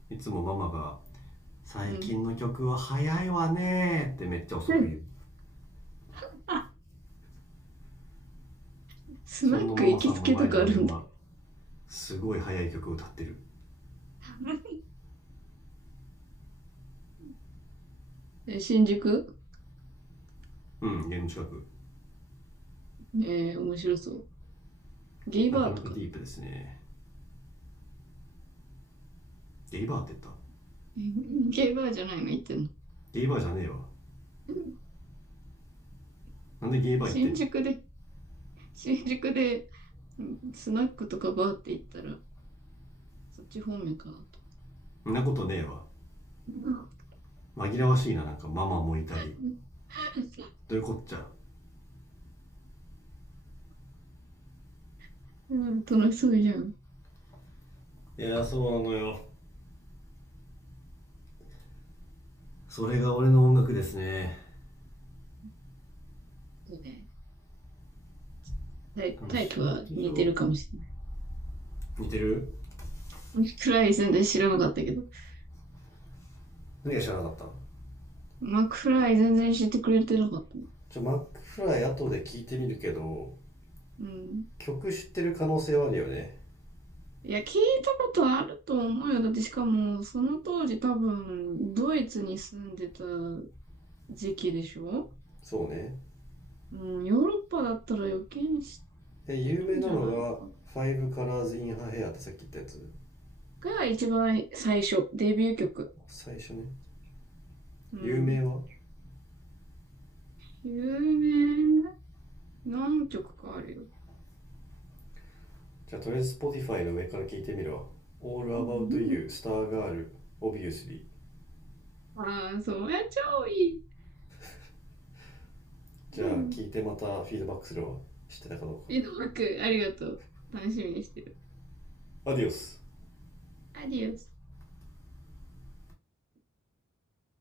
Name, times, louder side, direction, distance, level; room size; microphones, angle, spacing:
voice 1, 0.1-0.9 1.7-5.0 9.5-11.0 11.9-13.3 20.8-21.6 25.5-26.6 29.7-30.3 33.1-33.8 36.6-37.4 45.1-45.8 47.6-49.3 50.7-51.3 58.2-59.2 62.7-64.4 69.2-70.3 72.0-72.5 76.8-77.6 80.9-83.3 84.6-86.3 95.5-96.0 99.3-100.4 100.8-102.9 106.3-106.7 108.0-108.6 115.9-117.8 118.2-120.0 120.4-120.9 124.4-124.5 126.1-128.0 128.4-128.8 132.3-132.7, equal, 15° left, 0.6 m, -31 dB
voice 2, 6.1-6.6 9.1-10.9 14.2-14.8 17.3-17.4 18.5-19.2 23.1-24.2 25.3-25.7 31.0-32.7 34.5-34.7 37.1-37.7 38.8-39.6 40.2-42.2 43.5-44.2 46.5-46.9 49.1-49.5 49.9-50.5 55.5-56.7 66.7-67.0 69.0-70.8 73.3-75.3 78.4-80.6 84.0-84.4 87.2-93.5 94.1-95.0 96.7-98.8 99.4-100.1 103.6-105.8 107.9-108.4 110.6-111.9 112.6-113.9 118.6-119.2 122.2-123.8 126.1-126.6 128.9-130.2 130.5-131.0 133.7-134.2, right 3 dB, 45° right, 0.3 m, -28 dB
2.5 x 2.3 x 2.2 m
head